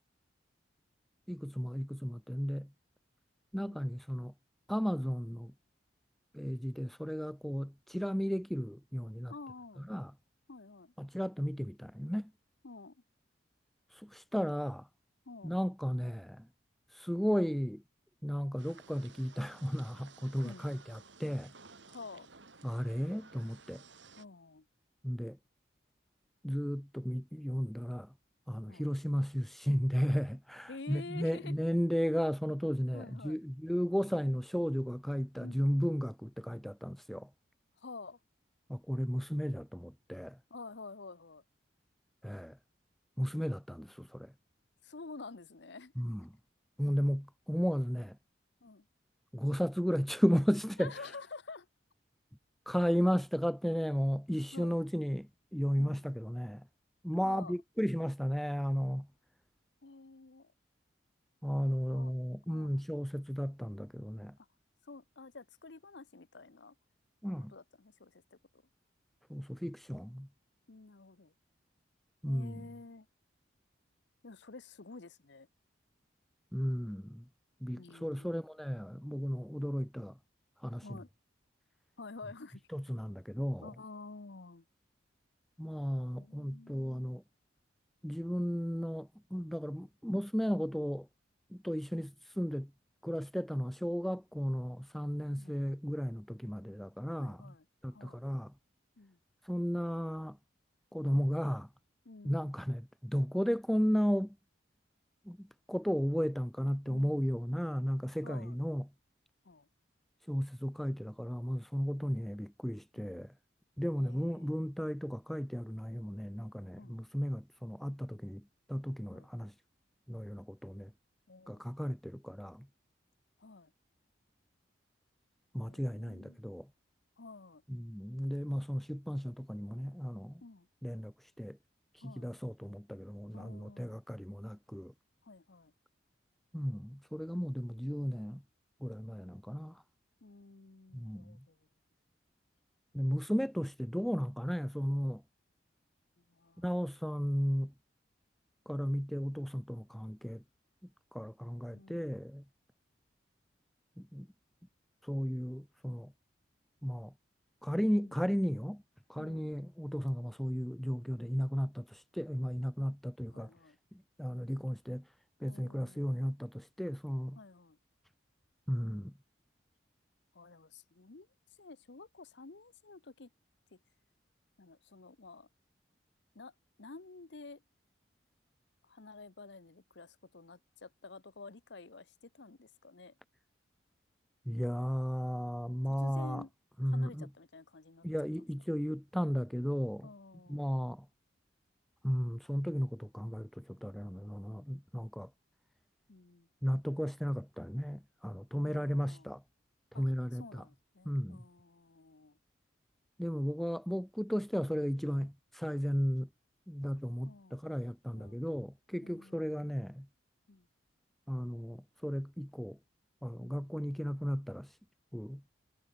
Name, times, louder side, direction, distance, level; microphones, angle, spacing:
voice 1, 1.3-2.7 3.5-4.3 4.7-5.5 6.3-9.3 9.9-10.1 11.0-12.3 13.9-14.9 15.4-16.5 16.9-17.8 18.2-21.5 22.6-23.8 25.0-25.4 26.4-28.1 28.5-37.3 38.7-40.4 42.2-42.6 43.2-44.3 46.0-46.3 46.8-48.2 49.3-50.9 52.7-56.7 57.0-59.1 61.4-64.4 67.2-67.5 69.3-70.3 72.2-72.6 76.5-77.3 77.6-80.2 80.6-81.0 82.7-83.7 85.6-87.2 88.0-91.1 91.5-92.7 93.0-97.5 97.8-98.5 99.4-100.4 100.9-101.7 102.2-104.4 105.3-108.9 110.3-113.3 113.8-119.5 120.1-120.9 121.5-122.7 125.5-126.7 127.7-130.4 130.8-131.6 131.9-134.9 136.5-138.4 138.8-139.8 140.9-141.5 142.9-145.2 146.6-147.7 148.7-150.4 151.1-152.4 154.0-154.3 155.0-156.1 156.8-157.1 157.6-158.8 159.1-163.5 163.9-165.1 165.4-167.4 168.7-169.1 184.5-186.4 186.8-187.3 188.0-190.1 190.5-191.1 192.0-195.3 196.6-199.4 199.9-200.6 201.1-201.4 203.2-206.3 206.7-210.1 211.3-212.8 213.2-214.8 215.1-215.4, equal, ahead, 0.3 m, -34 dB
voice 2, 9.3-9.8 10.5-10.9 12.6-13.0 15.3-15.5 20.4-20.7 21.9-22.3 24.2-24.7 28.7-28.9 30.7-31.5 32.9-33.4 35.4-35.6 37.8-38.2 40.5-41.4 44.8-45.9 48.6-48.9 50.8-51.7 54.5-54.8 55.8-56.1 57.2-57.5 59.8-60.5 61.9-62.1 62.5-62.8 64.4-64.5 64.8-66.8 67.5-68.6 70.7-71.3 72.2-73.1 74.2-75.5 77.8-78.3 80.8-81.1 82.0-82.7 83.6-84.6 86.1-87.1 95.3-95.6 97.2-97.7 97.9-98.2 99.0-99.2 102.0-102.5 106.9-107.4 108.2-108.6 109.4-109.7 113.0-113.3 114.0-114.7 116.8-117.0 119.1-119.3 121.3-121.6 123.4-123.7 125.6-126.4 127.2-127.6 130.4-130.7 132.0-132.3 133.3-134.0 135.2-135.7 140.2-141.7 146.2-146.7 151.7-152.2 158.0-158.3 159.2-159.6 163.3-163.8 165.4-166.1 167.4-167.8 170.3-171.3 171.6-173.3 173.7-173.8 174.6-175.5 176.3-177.6 178.8-183.2 185.8-186.5 186.8-188.1 188.4-188.5 190.0-190.6 196.1-196.5 198.6-199.3 199.9-200.0 200.4-202.4 207.3-207.6 208.1-208.6 209.0-209.6 210.5-210.7 213.4-213.7, left 3 dB, 65° left, 0.9 m, -50 dB
sound 1, 18.6-24.3, right 4 dB, 70° right, 3.0 m, -56 dB
head